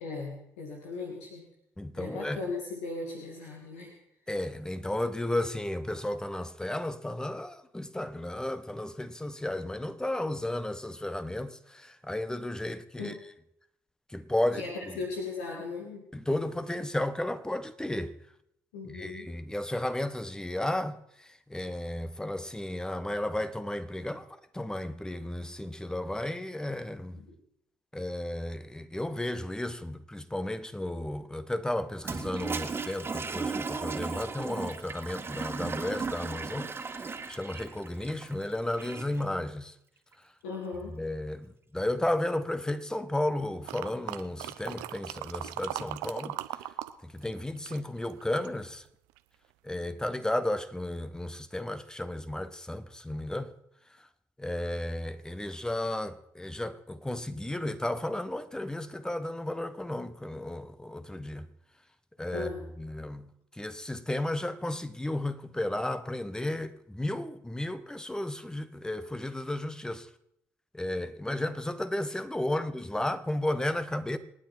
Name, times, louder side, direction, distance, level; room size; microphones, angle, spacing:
voice 1, 0.0-1.5 2.0-3.9 13.0-13.2 14.6-16.0 18.7-19.3 27.1-27.3 40.4-41.0 62.3-62.7, left 3 dB, 90° left, 2.5 m, -37 dB
voice 2, 1.8-2.4 4.3-13.2 14.1-14.6 16.1-18.1 18.8-24.3 24.5-27.2 27.9-39.7 40.9-46.4 47.0-48.8 49.6-53.5 54.4-61.5 62.2-62.5 62.8-63.3 63.5-70.1 70.7-74.2, left 1 dB, 10° left, 1.4 m, -33 dB
Toilet flush, 32.0-39.2, right 4 dB, 35° right, 2.1 m, -36 dB
sound 1, 43.7-46.9 47.2-48.6 49.2-49.3, right 17 dB, 85° right, 0.7 m, -38 dB
27.5 x 9.3 x 4.5 m
hypercardioid pair, 55°, 7 cm